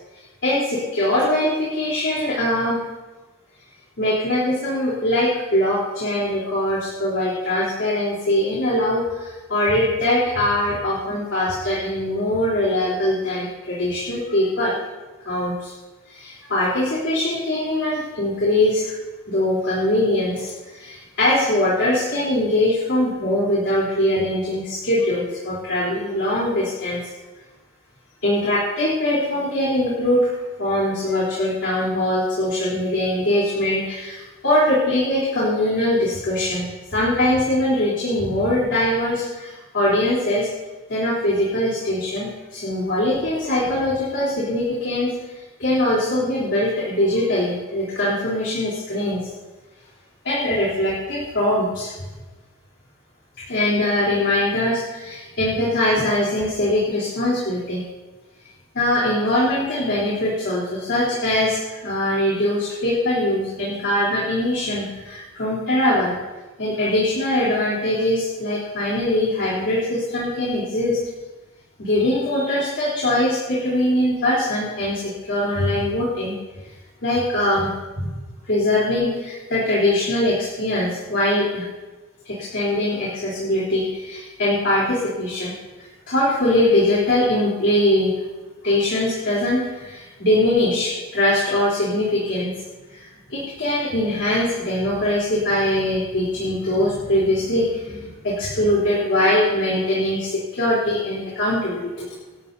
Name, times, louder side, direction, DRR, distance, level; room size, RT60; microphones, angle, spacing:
voice 1, 0.1-2.8 4.0-14.7 15.2-15.7 16.1-19.0 19.3-27.1 28.2-40.5 40.9-49.3 50.2-51.9 53.5-57.9 58.7-66.2 66.6-71.0 71.8-76.3 77.0-78.1 78.4-81.7 82.2-88.1 88.6-92.6 92.9-102.1, left 1 dB, 55° left, -6 dB, 3.8 m, -22 dB
25.5 x 12.5 x 2.8 m, 1.2 s
head